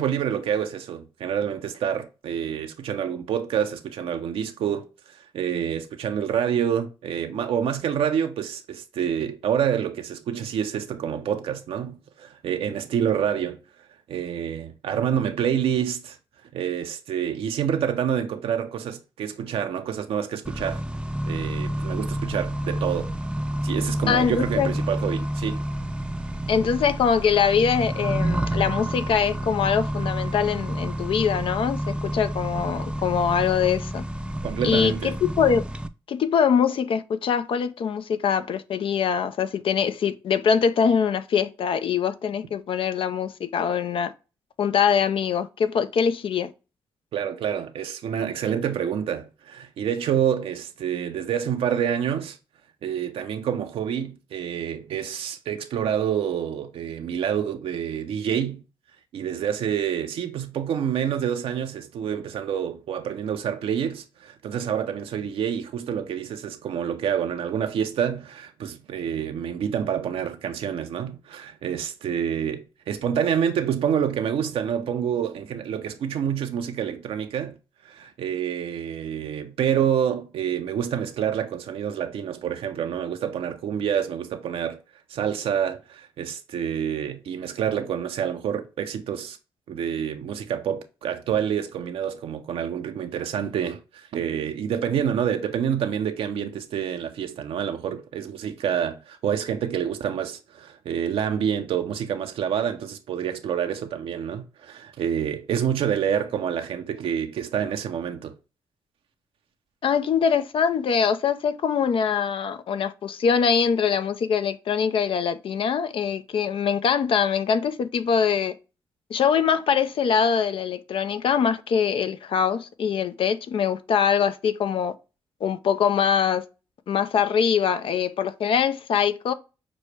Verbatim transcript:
tiempo libre lo que hago es eso, generalmente estar eh, escuchando algún podcast, escuchando algún disco, eh, escuchando el radio, eh, ma- o más que el radio, pues este, ahora lo que se escucha sí es esto como podcast, ¿no? Eh, en estilo radio, eh, armándome playlist, este, y siempre tratando de encontrar cosas que escuchar, ¿no? Cosas nuevas que escuchar. Eh, me gusta escuchar de todo. Sí, ese es como, Ah, yo creo que mi entonces, principal hobby, sí. entonces como que la vida, es, eh, la música es como algo fundamental en, en tu vida, ¿no? Se escucha como, como algo de eso. ¿Y qué Completamente. tipo de, qué tipo de música escuchás? ¿Cuál es tu música preferida? O sea, si tenés, si de pronto estás en una fiesta y vos tenés que poner la música o en una juntada de amigos, ¿qué, po- qué elegirías? Claro, claro, es una excelente pregunta. Y de hecho, este, desde hace un par de años, eh, también como hobby, eh, es, he explorado eh, mi lado de D J y desde hace, sí, pues poco menos de dos años estuve empezando o aprendiendo a usar players. Entonces ahora también soy D J y justo lo que dices es como lo que hago, ¿no? En alguna fiesta, pues eh, me invitan para poner canciones, ¿no? Este, espontáneamente, pues pongo lo que me gusta, ¿no? Pongo, en general, lo que escucho mucho es música electrónica, eh, pero eh, me gusta mezclarla con sonidos latinos, por ejemplo, ¿no? Me gusta poner cumbias, me gusta poner salsa, este, y mezclarla con, no sé, a lo mejor éxitos de música pop actuales combinados como con algún ritmo interesante, eh, y dependiendo, ¿no? De- dependiendo también de qué ambiente esté en la fiesta, ¿no? A lo mejor es música o es gente que le gusta más eh, el ambient o música más clavada, entonces podría explorar eso también, ¿no? Eh, es mucho de leer como a la gente que, que está en ese momento. Ah, qué interesante. O sea, es como una, una fusión ahí entre la música electrónica y la latina, eh, que me encanta, me encanta ese tipo de... Yo voy más para ese lado de la electrónica, más que el house y el tech. Me gusta algo así como un poco más, más arriba. Eh, por lo general, psycho.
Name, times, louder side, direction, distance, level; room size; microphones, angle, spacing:
voice 1, 0.0-13.6 14.1-16.2 16.5-20.8 21.3-23.1 23.6-25.6 34.4-35.2 47.1-52.4 52.8-58.6 59.1-77.6 77.8-84.8 85.1-89.4 89.7-108.4, right 8 dB, 80° right, 0.5 m, -27 dB
Accelerating revving vroom, 20.5-35.9, right 1 dB, 10° right, 0.4 m, -29 dB
voice 2, 24.1-24.7 26.5-34.0 34.6-35.6 36.1-44.1 44.6-46.5 109.8-118.5 119.1-124.9 125.4-126.4 126.9-129.3, left 7 dB, 65° left, 0.5 m, -23 dB
6.0 x 2.1 x 3.2 m
supercardioid pair, 50°, 10 cm